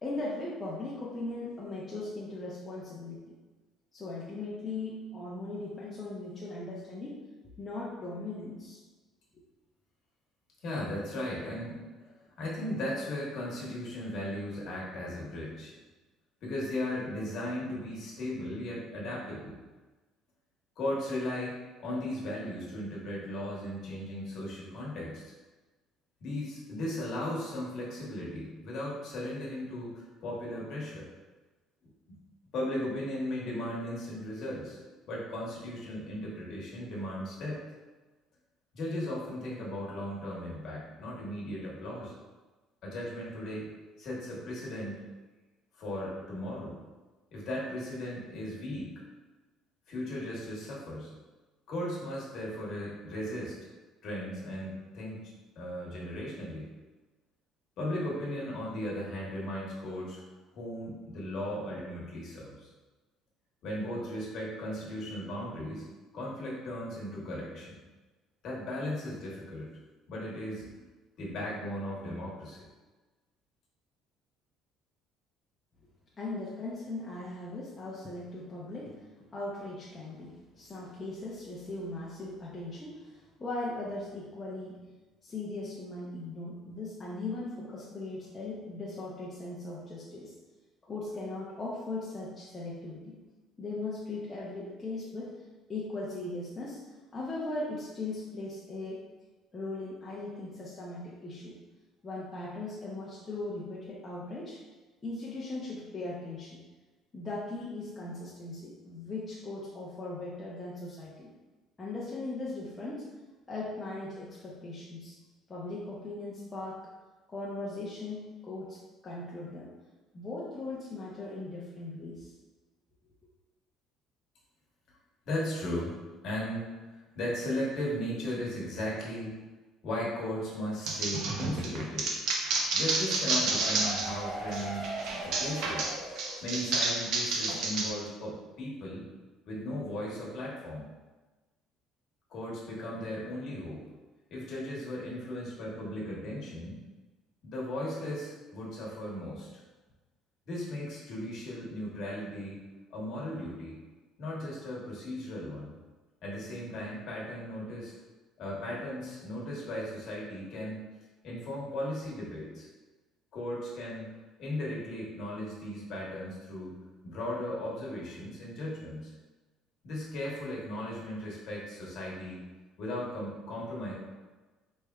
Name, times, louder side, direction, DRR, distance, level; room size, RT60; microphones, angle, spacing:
voice 1, 0.0-3.3 3.9-7.2 7.6-8.8 76.2-84.8 85.2-90.3 90.8-93.2 93.6-95.3 95.7-96.8 97.1-99.0 99.5-101.6 102.0-104.6 105.0-106.6 107.1-111.3 111.8-113.1 113.5-115.2 115.5-116.8 117.3-119.7 120.1-122.3, left 2 dB, 15° left, -6 dB, 0.5 m, -39 dB
voice 2, 10.6-15.7 16.4-19.5 20.8-25.3 26.2-31.1 32.5-34.8 35.1-37.6 38.7-42.1 42.8-43.7 44.0-45.0 45.8-46.7 47.3-48.9 49.9-51.1 51.7-53.6 54.0-55.3 55.6-56.7 57.8-60.2 60.5-62.7 63.6-65.9 66.1-67.8 68.4-69.8 70.1-70.8 71.2-72.7 125.3-125.9 126.2-129.4 129.8-132.1 132.7-134.9 135.2-135.9 136.4-139.1 139.5-140.9 142.3-143.8 144.3-146.8 147.4-149.6 150.5-152.6 152.9-153.8 154.2-155.7 156.2-157.9 158.4-160.8 161.2-162.7 163.3-164.1 164.4-166.7 167.0-169.1 169.8-172.4 172.8-173.9, left 1 dB, 50° left, -4 dB, 1.0 m, -36 dB
sound 1, 130.9-134.2 134.5-137.9, right 3 dB, 60° right, 0.6 m, -30 dB
sound 2, 133.2-136.8 137.1-137.2 137.5-137.6, right 1 dB, 30° right, 1.5 m, -40 dB
4.5 x 3.1 x 2.3 m, 1.2 s
cardioid pair, 165°, 0 cm